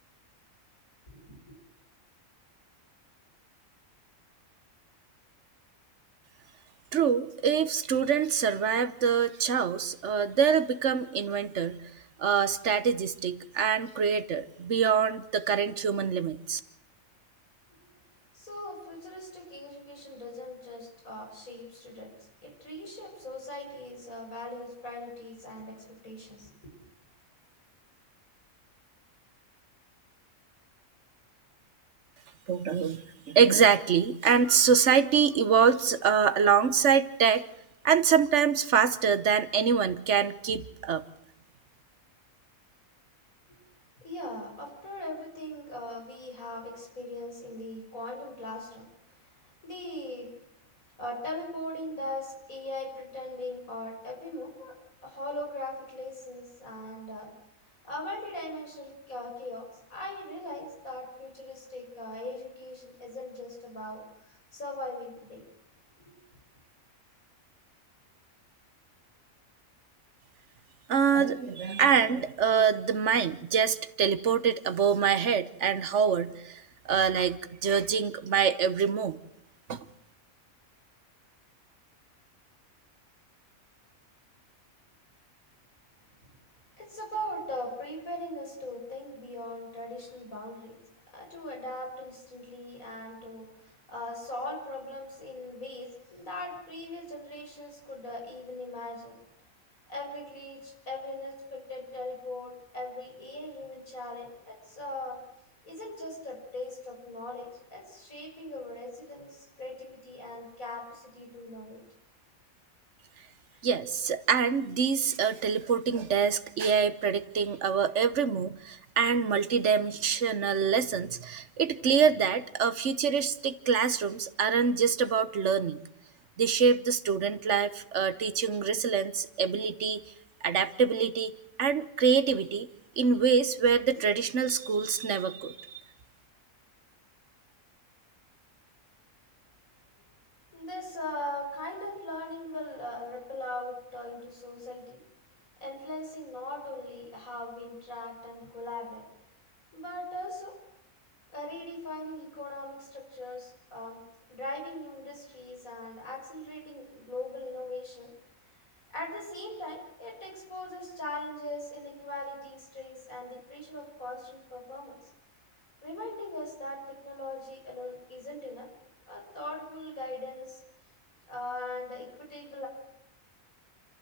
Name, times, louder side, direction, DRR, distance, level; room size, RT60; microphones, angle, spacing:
voice 1, 1.1-1.6 17.7-17.8 18.3-22.1 22.4-25.8 26.0-26.8 43.5-43.6 44.0-48.8 49.6-50.3 51.0-54.7 55.0-57.3 57.8-65.5 66.0-66.1 86.8-90.8 91.1-99.2 99.9-105.2 105.6-111.8 113.5-113.6 140.5-145.0 145.6-149.0 149.7-150.5 151.3-154.0 154.3-158.1 158.9-165.0 165.8-168.7 169.1-170.6 171.3-172.7, left 1 dB, 75° left, 0 dB, 7.0 m, -40 dB
voice 2, 6.9-11.8 12.2-16.6 32.5-37.4 37.8-41.0 70.9-79.2 79.7-79.8 113.6-125.8 126.4-130.0 130.4-131.3 131.6-132.7 133.0-135.8, right 6 dB, 60° right, 13 dB, 1.4 m, -25 dB
27.5 x 14.5 x 8.0 m, 0.84 s
omnidirectional pair, 1.4 m